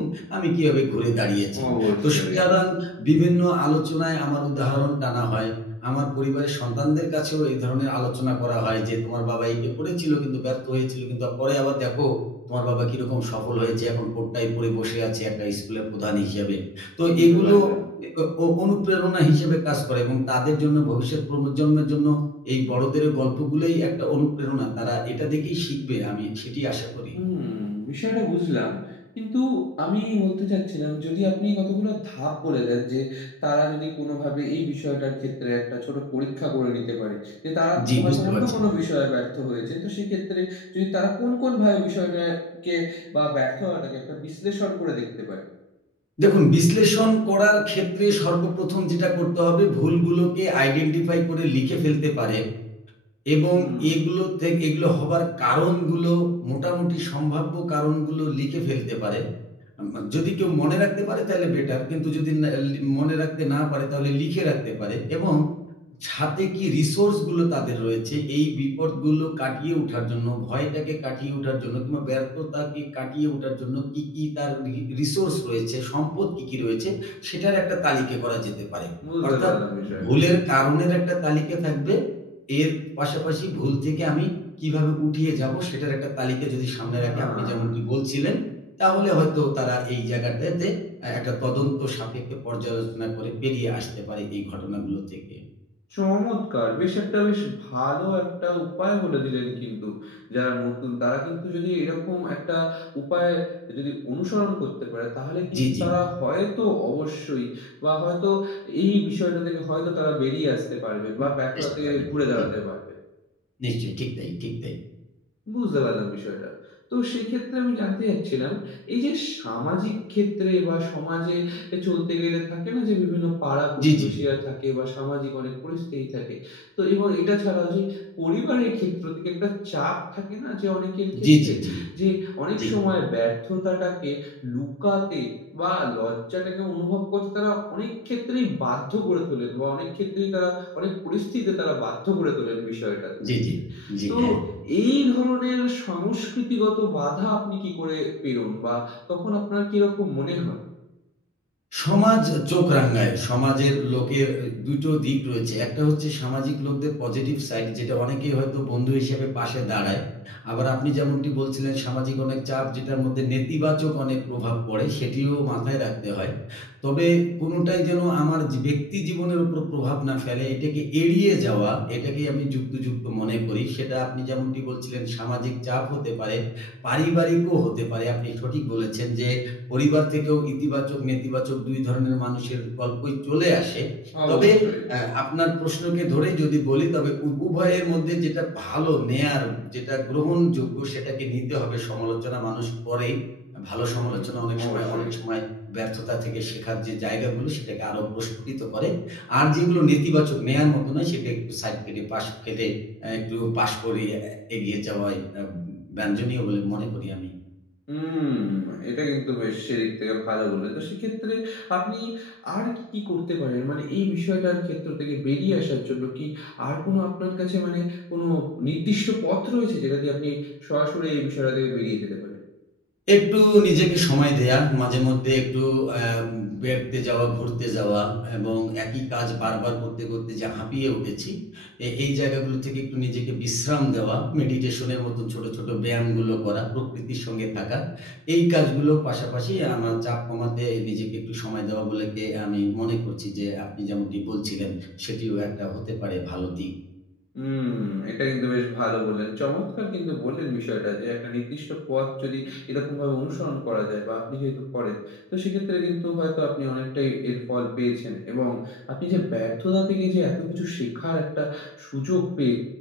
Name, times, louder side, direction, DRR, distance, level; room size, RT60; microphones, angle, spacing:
voice 1, 0.0-5.5 5.8-12.2 12.5-17.7 18.0-22.2 22.4-27.2 37.8-38.4 46.2-52.5 53.3-59.3 59.8-65.5 66.0-78.9 79.2-79.5 79.8-82.0 82.5-84.3 84.6-88.4 88.8-90.7 91.0-95.0 95.3-95.4 105.5-105.9 111.5-111.6 111.9-112.0 112.3-112.5 113.6-114.8 123.8-124.2 131.1-131.8 132.5-132.7 143.2-143.6 143.9-144.3 151.7-183.9 184.3-184.6 184.9-193.2 193.5-195.4 195.7-202.7 203.0-207.3 223.1-246.7, equal, 35° left, -2 dB, 1.0 m, -24 dB
voice 2, 1.5-2.4 17.1-17.8 27.1-42.4 42.6-45.4 53.5-53.9 79.0-80.1 86.8-87.7 95.9-112.9 115.5-116.5 116.9-131.1 131.4-143.1 143.8-150.6 184.1-184.8 193.9-195.1 207.9-222.4 247.3-262.5, left 3 dB, 50° left, -2 dB, 0.6 m, -26 dB
7.6 x 2.6 x 2.6 m, 0.91 s
head